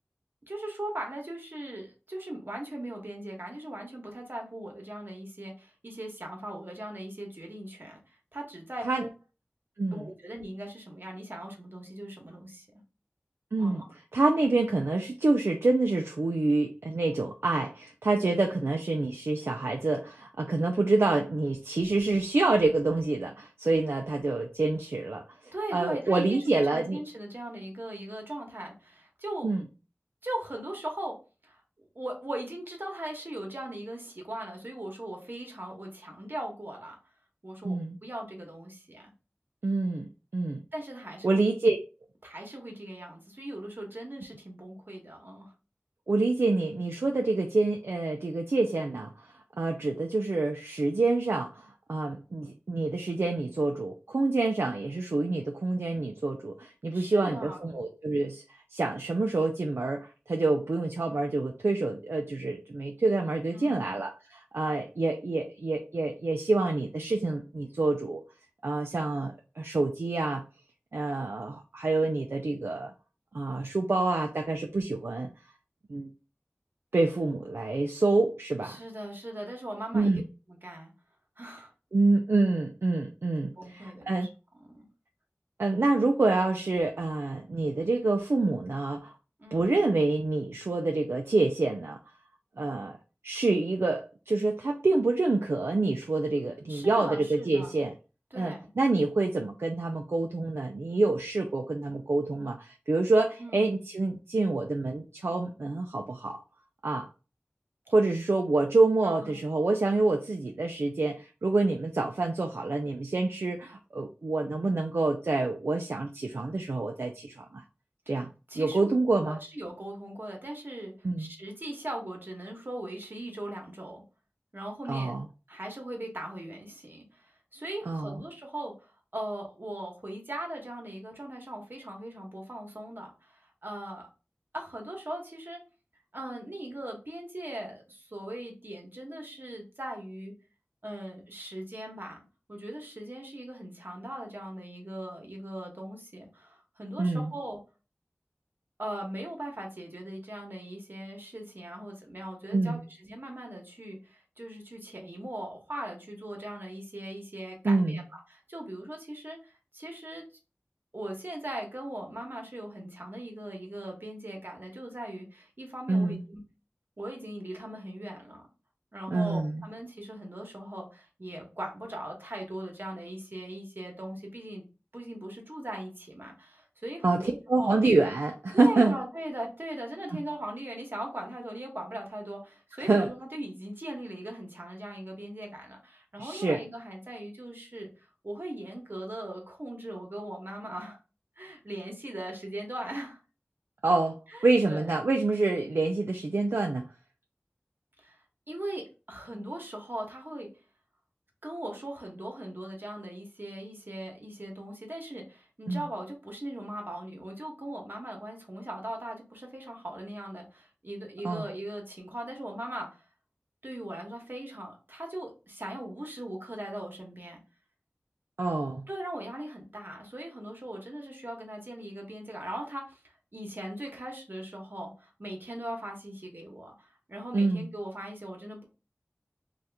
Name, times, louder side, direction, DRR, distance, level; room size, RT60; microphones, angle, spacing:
voice 1, 0.5-9.1 9.9-12.6 13.6-13.9 25.5-29.5 30.2-31.2 31.4-31.6 31.9-36.9 37.4-39.1 40.7-41.5 42.2-45.5 56.9-57.6 63.5-63.9 78.6-80.1 80.5-80.9 81.4-81.7 83.6-84.9 89.4-89.7 96.7-97.7 98.3-98.7 103.4-103.7 109.0-109.4 118.1-118.2 118.5-118.9 119.3-124.0 124.5-125.2 125.5-134.0 134.5-135.6 136.1-140.3 140.8-147.6 148.8-160.2 160.9-166.4 167.0-168.4 168.9-174.6 174.9-177.7 178.5-191.0 191.4-193.2 194.3-194.9 198.0-198.2 198.5-200.5 201.4-212.9 213.6-217.4 218.9-223.0 223.3-228.6, right 1 dB, 55° right, 1 dB, 1.0 m, -39 dB
voice 2, 13.5-13.9 14.1-27.0 29.4-29.6 37.6-38.0 39.6-40.6 41.2-41.8 46.1-49.3 49.6-68.2 68.6-70.4 70.9-72.9 73.3-75.3 75.9-76.1 76.9-78.8 79.9-80.2 81.9-84.3 85.6-89.1 89.5-92.0 92.6-93.0 93.2-97.9 98.3-106.4 106.8-107.1 107.9-117.6 118.1-119.4 121.0-121.3 124.9-125.2 127.9-128.2 147.0-147.3 152.5-152.8 157.6-158.0 165.9-166.2 169.1-169.7 177.0-179.0 180.1-180.2 182.9-183.1 186.2-186.6 193.8-196.9 205.7-205.9 211.2-211.5 218.4-218.9 227.3-227.7, right 3 dB, 70° right, 3 dB, 0.3 m, -27 dB
2.8 x 2.4 x 3.4 m, 0.33 s
wide cardioid pair, 45°, 4 cm